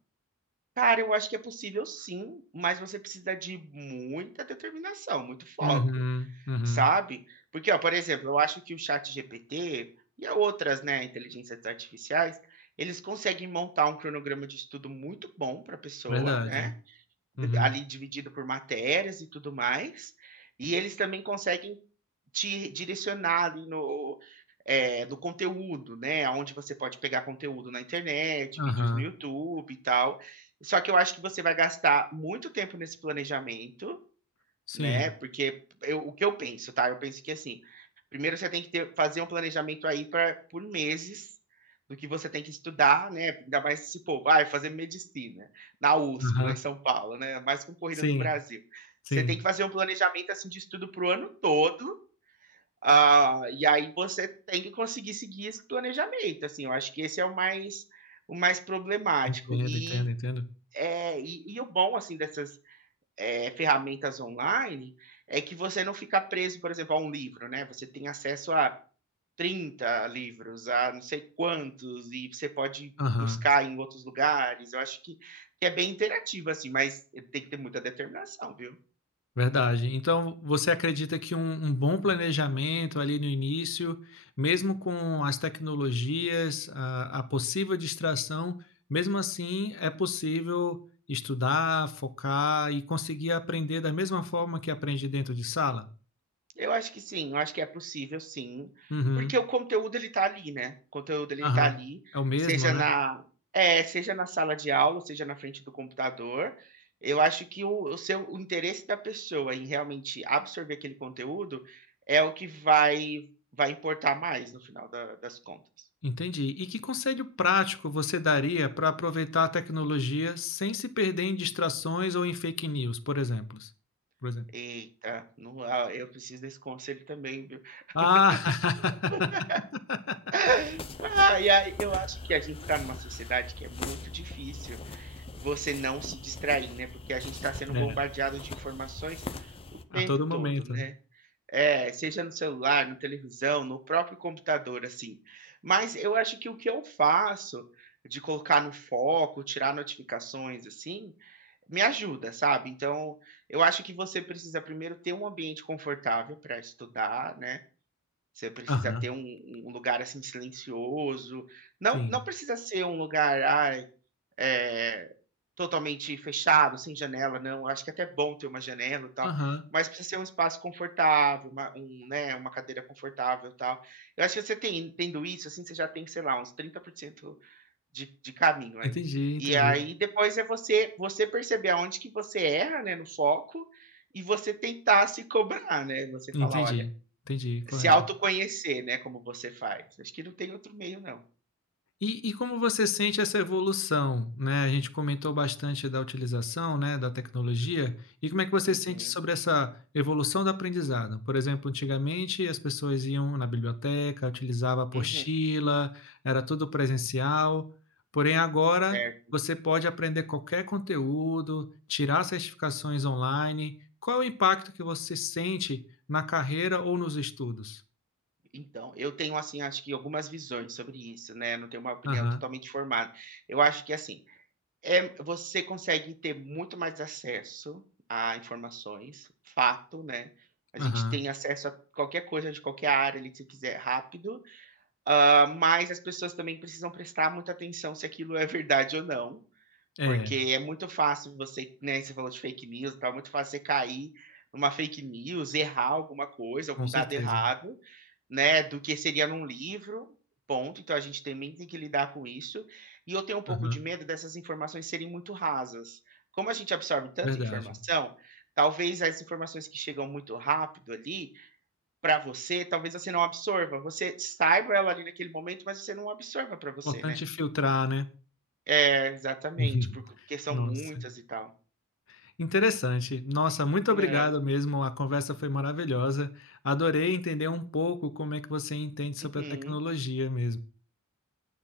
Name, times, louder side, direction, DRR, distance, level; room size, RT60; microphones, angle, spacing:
voice 1, 0.8-5.8 6.7-7.2 7.5-9.8 10.2-12.3 12.8-16.7 17.4-21.8 22.3-34.0 34.7-35.5 35.8-37.9 38.1-41.3 42.0-48.4 48.7-48.9 49.2-51.9 52.8-60.1 60.7-62.5 63.2-68.7 69.4-72.9 73.2-78.8 96.6-98.7 99.2-102.0 102.4-103.2 103.5-106.5 107.0-111.8 112.1-113.2 113.6-115.6 124.5-127.8 129.1-129.6 130.3-139.2 139.9-140.9 141.5-147.6 148.1-151.1 151.7-157.6 158.4-163.8 164.4-165.1 165.6-169.3 169.7-172.6 173.0-176.7 177.0-177.3 177.9-179.0 179.4-183.6 184.1-186.8 187.7-191.2 204.9-205.2 208.9-209.1 218.5-224.2 224.8-227.8 228.1-229.3 229.6-230.3 230.7-234.6 235.1-239.4 240.1-248.0 248.3-250.0 250.5-256.0 256.4-258.1 258.6-261.5 262.0-267.2 268.7-270.0 270.3-271.5 273.9-274.3 279.2-279.8, right 4 dB, 35° right, 10 dB, 1.1 m, -30 dB
voice 2, 5.6-6.9 16.1-16.7 17.4-17.7 28.6-29.1 34.7-35.0 46.2-46.6 48.0-48.3 49.1-49.3 59.2-60.5 73.0-73.4 79.4-88.6 88.9-90.8 91.1-95.9 98.9-99.3 101.4-101.7 102.1-102.9 116.0-123.7 124.2-124.5 127.9-129.5 129.9-130.2 137.7-137.9 139.9-140.9 158.7-159.0 161.9-162.1 169.2-169.6 179.0-179.8 186.3-186.9 187.3-188.0 192.0-197.9 198.2-207.7 208.1-209.0 209.3-213.7 214.0-215.8 216.1-217.8 222.0-222.4 230.8-231.2 240.0-240.3 246.8-247.4 253.5-253.8 257.2-257.6 266.8-268.1 269.6-270.0 270.5-271.0 272.4-280.6, left 3 dB, 60° left, 12 dB, 0.9 m, -28 dB
sound 1, 130.4-139.8, left 3 dB, 25° left, 0.7 m, -41 dB
9.5 x 8.9 x 5.9 m, 0.36 s
head